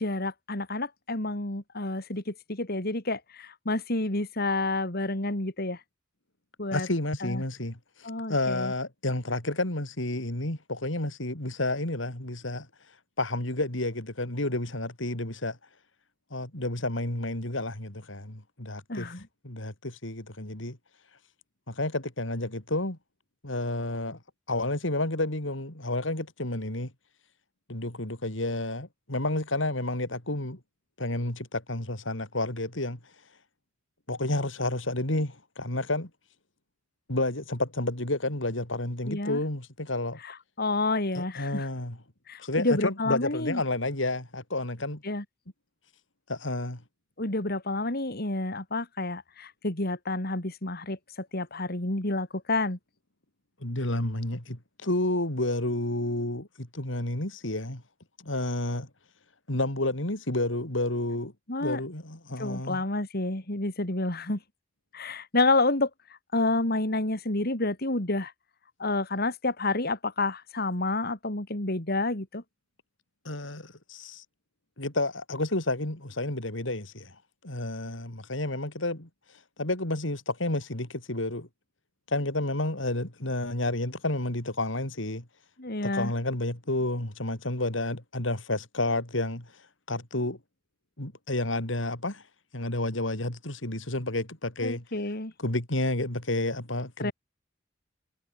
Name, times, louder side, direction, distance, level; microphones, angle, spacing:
voice 1, 0.0-5.8 6.6-6.9 7.2-7.4 8.0-8.7 18.9-19.2 39.1-39.4 40.2-41.7 42.3-43.6 45.0-45.2 47.2-52.8 61.5-61.8 62.4-64.4 64.9-68.3 68.8-72.4 85.6-86.1 94.6-95.3 97.0-97.1, left 2 dB, 55° left, 3.7 m, -29 dB
voice 2, 6.7-7.8 8.3-12.7 13.2-15.6 16.3-19.1 19.4-20.8 21.7-23.0 23.4-24.2 24.5-26.9 27.7-30.6 31.0-33.0 34.1-36.1 37.1-40.2 41.1-42.0 42.4-45.0 46.3-46.8 53.6-57.8 58.2-58.9 59.5-61.3 61.6-62.8 73.2-74.2 74.8-77.2 77.4-79.1 79.6-81.5 82.1-85.3 85.8-89.5 89.9-90.4 91.0-92.2 92.5-94.8 95.4-97.1, left 2 dB, 90° left, 4.4 m, -30 dB
head